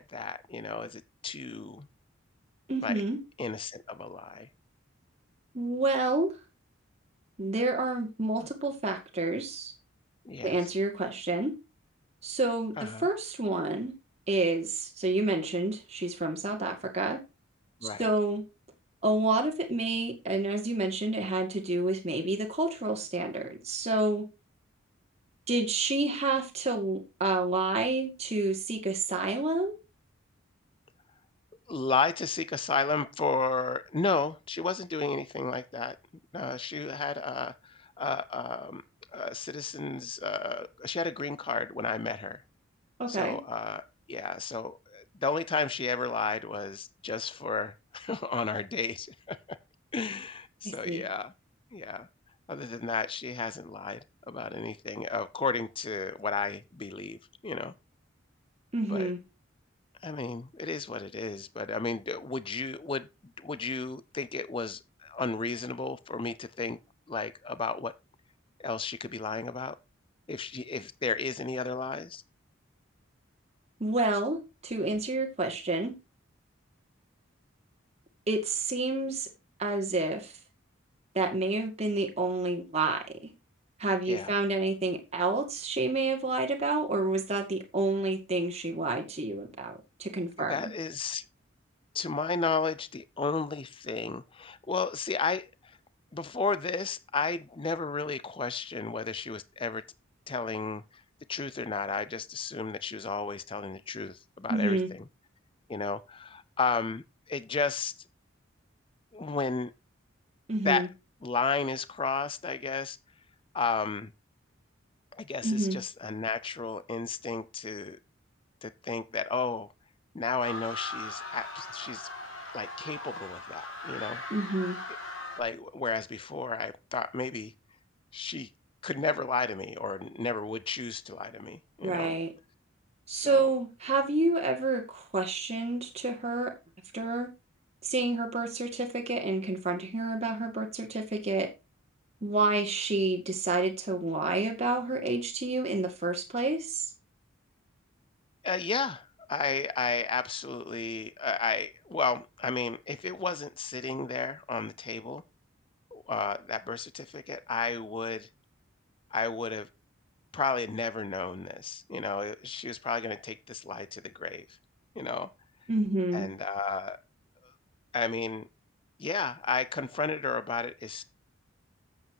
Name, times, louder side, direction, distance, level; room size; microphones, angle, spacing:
voice 1, 0.0-1.9 2.8-3.0 3.4-4.5 10.2-10.7 12.8-13.1 17.8-18.0 31.7-36.0 36.3-38.8 39.1-42.4 43.1-49.6 49.9-51.3 51.7-52.1 52.5-54.0 54.3-57.2 57.4-57.7 58.9-59.1 60.0-63.1 63.4-66.8 67.1-67.9 68.6-69.7 70.3-72.2 84.1-84.3 90.4-91.2 91.9-95.5 96.1-99.8 100.3-100.8 101.3-105.0 105.7-107.9 109.1-109.7 110.6-110.9 111.2-113.0 113.5-114.1 115.2-118.0 118.6-119.7 120.1-122.1 122.5-124.2 125.3-127.5 128.1-128.5 128.8-132.2 133.1-133.5 148.4-155.2 155.9-158.3 159.1-159.7 160.3-164.5 165.0-165.3 166.1-167.0 167.9-168.5 169.0-171.0, left 4 dB, 25° left, 0.5 m, -33 dB
voice 2, 2.7-3.2 5.5-6.3 7.4-9.7 10.4-11.5 12.2-13.9 14.3-17.2 17.8-18.4 19.0-24.2 25.5-29.8 43.0-43.4 50.6-51.0 58.7-59.2 73.8-75.9 78.3-79.3 79.6-80.3 81.1-83.3 83.8-90.6 104.5-104.9 110.5-110.9 115.4-115.8 124.3-124.8 131.8-132.3 133.1-136.5 136.9-137.3 137.8-141.5 142.2-146.9 165.7-166.3, right 2 dB, 35° right, 2.1 m, -29 dB
sound 1, 120.4-125.4, left 2 dB, 80° left, 3.1 m, -39 dB
8.0 x 7.8 x 4.7 m
head